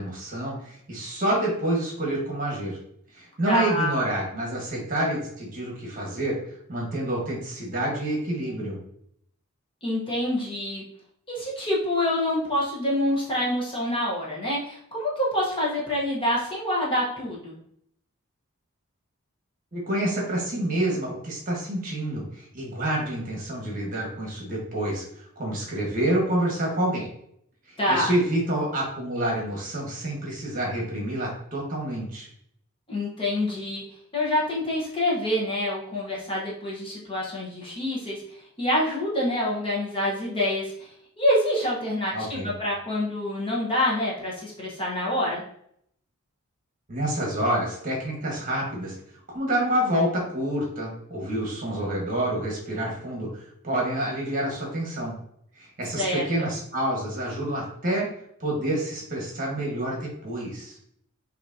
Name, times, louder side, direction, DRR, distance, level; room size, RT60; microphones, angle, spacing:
voice 1, 0.0-2.8 3.1-8.8 19.7-27.1 27.7-32.3 42.1-42.5 46.9-48.9 49.3-55.2 55.5-58.1 58.4-60.8, right 1 dB, 40° right, -2 dB, 1.4 m, -28 dB
voice 2, 3.4-3.9 9.8-10.8 11.3-17.6 27.8-28.1 32.9-33.8 34.1-40.9 41.2-45.4 56.0-56.5, left 1 dB, 25° left, -5 dB, 1.1 m, -26 dB
6.0 x 2.8 x 2.7 m, 0.69 s
head